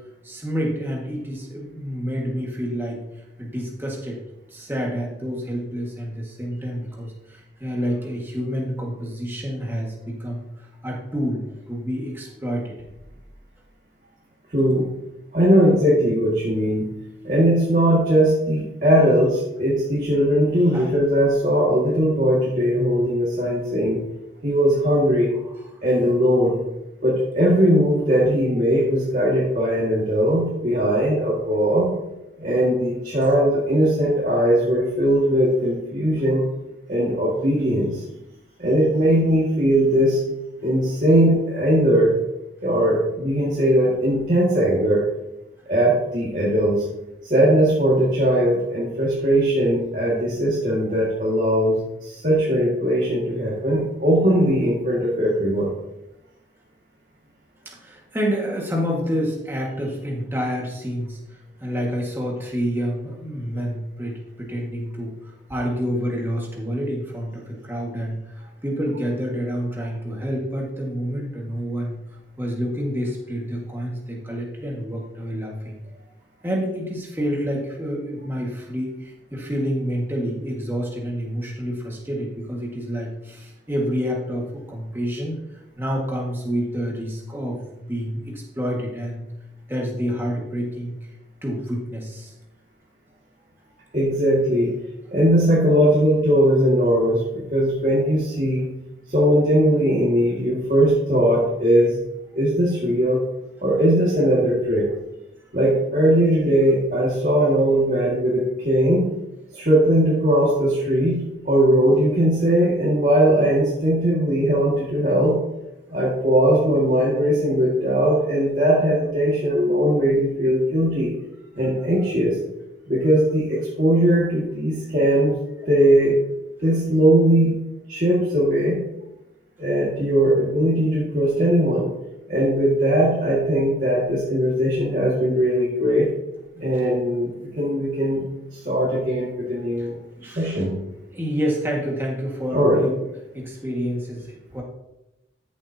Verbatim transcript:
smirked, and it is made me feel like disgusted, sad, and those helpless at the same time because uh, like a human composition has become a tool to be exploited. True. I know exactly what you mean. And it's not just the adults, it's the children too, because I saw a little boy today holding a sign saying he was hungry and alone. But every move that he made was guided by an adult behind a wall, and the child's innocent eyes were filled with confusion and obedience. And it made me feel this insane anger, or we can say that intense anger at the adults, sadness for the child, and frustration at the system that allows such manipulation to happen openly in front of everyone. And uh, some of these actors' entire scenes, and like I saw three young men pre- pretending to argue over a lost wallet in front of a crowd, and people gathered around trying to help. But the moment no one was looking, they split the coins they collected and walked away laughing. And it is felt like uh, my free feeling mentally exhausted and emotionally frustrated because it is like every act of compassion now comes with the risk of being exploited, and that's the heartbreaking to witness. Exactly. And the psychological toll is enormous because when you see someone genuinely in need, your first thought is, is this real or is this another trick? Like earlier today, I saw an old man with a cane struggling to cross the street or road, you can say, and while I instinctively wanted to help, I paused, my mind racing with doubt, and that hesitation alone made me feel guilty and anxious because the exposure to these scams, they this slowly chips away at your ability to trust anyone. And with that, I think that this conversation has been really great, and we can we can start again with a new session. Yes, thank you, thank you All for right. your experiences.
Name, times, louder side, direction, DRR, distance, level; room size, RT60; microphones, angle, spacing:
voice 1, 0.2-3.0 3.4-4.2 4.5-12.8 20.7-20.9 57.7-65.1 65.5-72.0 72.4-75.8 76.4-85.4 85.8-89.3 89.7-91.0 91.4-92.3 139.8-139.9 140.2-140.6 141.1-143.0 143.3-144.6, equal, 10° right, -2 dB, 1.8 m, -28 dB
voice 2, 14.5-14.9 15.3-16.9 17.2-24.0 24.4-25.3 25.8-26.6 27.0-31.9 32.4-36.5 36.9-38.0 38.6-40.2 40.6-42.1 42.6-45.0 45.7-46.8 47.2-55.7 93.9-94.7 95.1-98.7 99.1-102.0 102.4-103.2 103.6-104.9 105.5-109.0 109.5-115.4 115.9-121.1 121.6-122.4 122.9-125.3 125.6-126.2 126.6-127.5 127.9-128.8 129.6-131.9 132.3-136.1 136.6-138.3 138.6-140.0 140.4-140.7 142.5-142.8, equal, 45° right, -6 dB, 2.0 m, -19 dB
13.0 x 7.4 x 2.9 m, 0.93 s
head